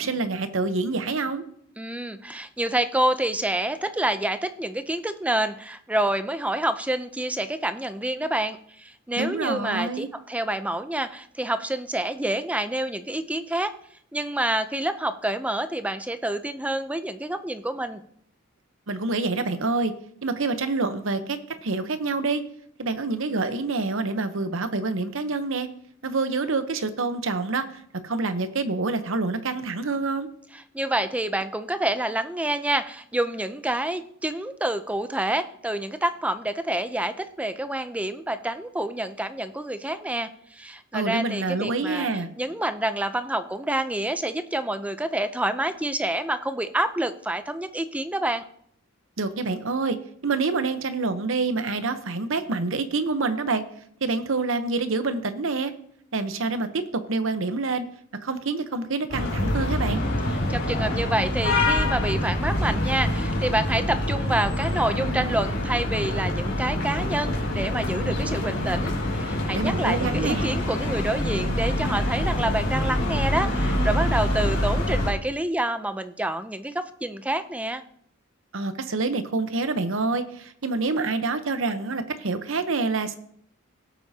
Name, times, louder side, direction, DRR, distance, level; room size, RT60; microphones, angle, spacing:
voice 1, 0.0-1.4 9.2-10.1 18.9-19.9 20.2-22.4 22.8-25.7 26.0-27.7 28.0-30.3 40.9-42.3 49.2-50.0 50.2-53.6 54.0-55.7 56.1-57.9 58.2-60.0 69.5-70.4 78.5-83.1, right 3 dB, 65° right, 10 dB, 0.9 m, -27 dB
voice 2, 1.8-13.7 14.1-18.0 30.5-42.1 42.4-48.4 60.3-77.8, right 1 dB, 5° right, 10 dB, 0.5 m, -28 dB
sound 1, 59.1-75.1, left 1 dB, 70° left, 3.3 m, -26 dB
17.5 x 8.0 x 2.8 m, 0.66 s
head